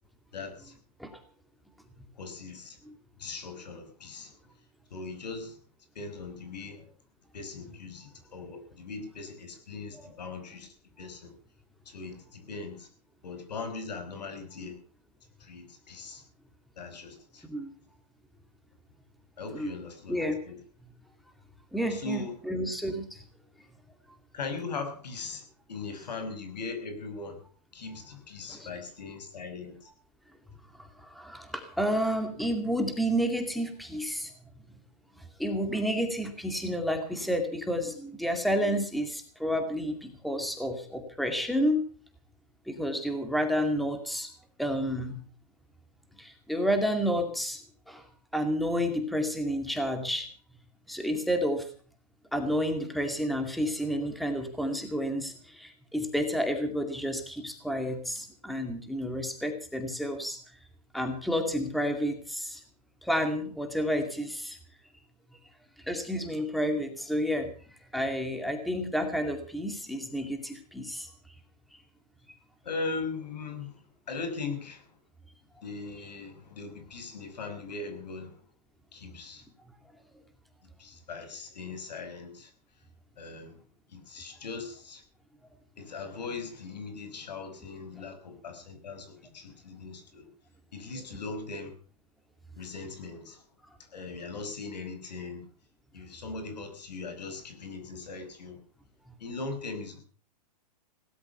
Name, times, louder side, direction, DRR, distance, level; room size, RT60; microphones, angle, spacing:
voice 1, 0.3-0.7 2.2-2.8 3.2-4.3 4.9-5.6 6.0-6.8 7.3-11.3 11.9-12.9 13.2-14.8 15.4-16.2 16.8-17.4 19.4-20.6 21.9-22.3 24.3-27.4 27.7-29.9 72.6-73.8 74.1-74.9 75.6-78.4 78.9-79.4 80.8-82.5 83.2-83.6 83.9-85.0 85.8-90.3 90.7-91.7 92.6-93.4 93.9-95.5 95.9-98.6 99.2-100.0, left 4 dB, 90° left, 9 dB, 5.7 m, -39 dB
voice 2, 20.1-20.4 21.7-23.2 28.5-28.7 30.8-34.3 35.2-41.8 42.7-44.3 44.6-45.2 46.2-47.6 47.9-48.1 48.3-50.3 50.9-51.7 52.3-60.4 60.9-62.6 63.0-64.6 65.8-67.5 67.9-71.1 99.1-99.2, equal, ahead, 6 dB, 2.3 m, -30 dB
17.5 x 13.0 x 5.6 m, 0.43 s
hypercardioid pair, 150°, 21 cm